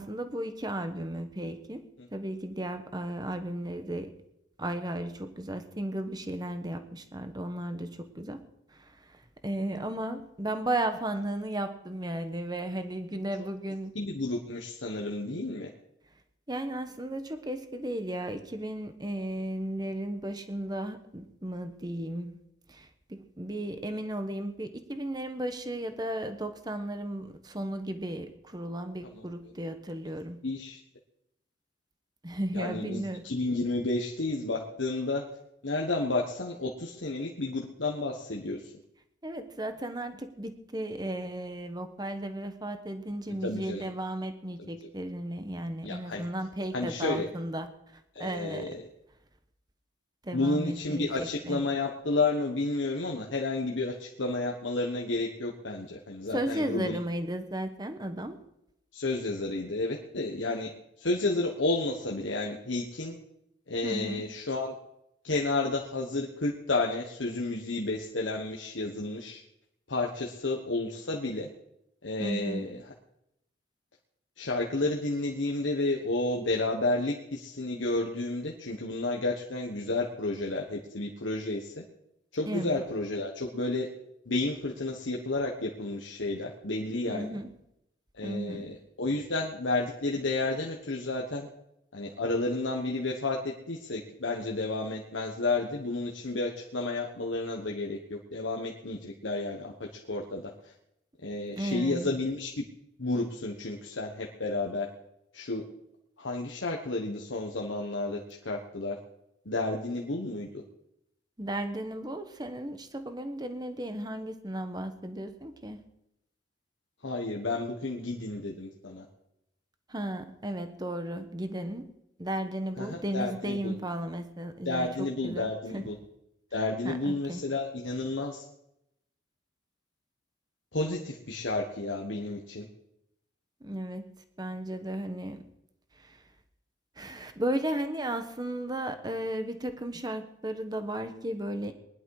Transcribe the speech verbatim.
Aslında bu iki albümün peki. Tabii ki diğer albümleri de ayrı ayrı çok güzel. Single bir şeyler de yapmışlardı. Onlar da çok güzel. Ee, ama ben bayağı fanlığını yaptım yani ve hani güne bugün Eski bir grupmuş sanırım, değil mi? yani aslında çok eski değil ya. iki binlerin başında mı diyeyim? Bir, bir emin olayım. Bir iki binlerin başı ya da doksanların sonu gibi kurulan bir Tamam. grup diye hatırlıyorum. İşte. Ya Yani biz bilmiyorum. iki bin yirmi beşteyiz, baktığında nereden baksan otuz senelik bir gruptan bahsediyorsun. Evet, zaten artık bitti. Ee, vokalde vefat edince E tabii müziğe canım. devam Tabii canım. etmeyeceklerini yani en Ya hani, azından hani Paykas şöyle altında ee, eee, bunun devam için bir etmeyecekler. açıklama yaptılar mı bilmiyorum ama herhangi bir açıklama yapmalarına gerek yok bence. Hani Söz zaten yazarı grubun mıydı zaten adam? söz yazarıydı, evet, de yani söz yazarı olmasa bile, yani Hake'in Hı hı. eee, şu an kenarda hazır kırk tane sözü müziği bestelenmiş, yazılmış parçası olsa bile Hı hı. eee, şarkıları dinlediğimde ve o beraberlik hissini gördüğümde, çünkü bunlar gerçekten güzel projeler, hepsi bir proje ise çok güzel Evet. projeler, çok böyle beyin fırtınası yapılarak yapılmış şeyler belli Hı yani. hı. Hı hı. Ee, o yüzden verdikleri değerden ötürü zaten, hani aralarından biri vefat ettiyse bence devam etmezlerdi. Bunun için bir açıklama yapmalarına da gerek yok. Devam etmeyecekler yani, apaçık ortada. Ee, şeyi Evet. yazabilmiş bir grupsun çünkü sen hep beraber. Şu hangi şarkılarıydı son zamanlarda çıkarttılar? Derdini Bul muydu? Derdini bu. Senin işte bugün dinlediğin hangisinden bahsediyorsun ki? Hayır, ben bugün Gidin dedim sana. Ha, evet doğru. Gidin. Derdini bul. Aha, Derdini Denizdeyim Bul. falan mesela. Derdini Çok Bul, güzel. Derdini Bul. Derdini Ha, Bul okey. mesela inanılmaz pozitif bir şarkı ya benim için. Evet, bence de hani böyle hani aslında e, bir takım şarkıları da var ki böyle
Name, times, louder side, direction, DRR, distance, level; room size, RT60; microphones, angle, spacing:
voice 1, 0.0-1.8 2.1-4.1 4.6-8.4 8.7-13.9 16.5-22.4 22.7-30.4 32.2-33.3 39.2-47.7 48.2-48.8 50.2-51.6 56.3-58.4 63.8-64.2 72.2-72.7 82.5-82.8 87.1-87.5 88.2-88.7 101.6-102.1 111.4-115.8 119.9-121.8 122.2-125.8 126.8-127.4 133.6-134.1 134.4-135.4 136.0-136.2 137.0-141.7, right 1 dB, 20° right, 8 dB, 1.1 m, -35 dB
voice 2, 13.9-15.7 29.0-29.2 30.4-30.8 32.5-35.2 35.6-38.7 43.4-43.9 44.6-44.7 45.8-46.2 46.7-47.3 48.1-48.8 50.3-57.0 58.9-60.7 61.0-63.2 63.7-64.7 65.2-69.4 69.9-71.5 72.0-72.8 74.4-81.8 82.3-83.9 84.3-87.3 88.1-88.7 89.0-91.5 91.9-99.7 100.1-100.5 101.2-102.5 103.0-104.9 105.3-105.6 106.2-108.2 108.4-109.0 109.4-110.6 117.0-119.0 122.8-123.8 124.6-125.9 126.5-128.4 130.7-132.6, left 2 dB, 85° left, 0 dB, 1.4 m, -31 dB
20.5 x 11.0 x 4.9 m, 0.82 s
head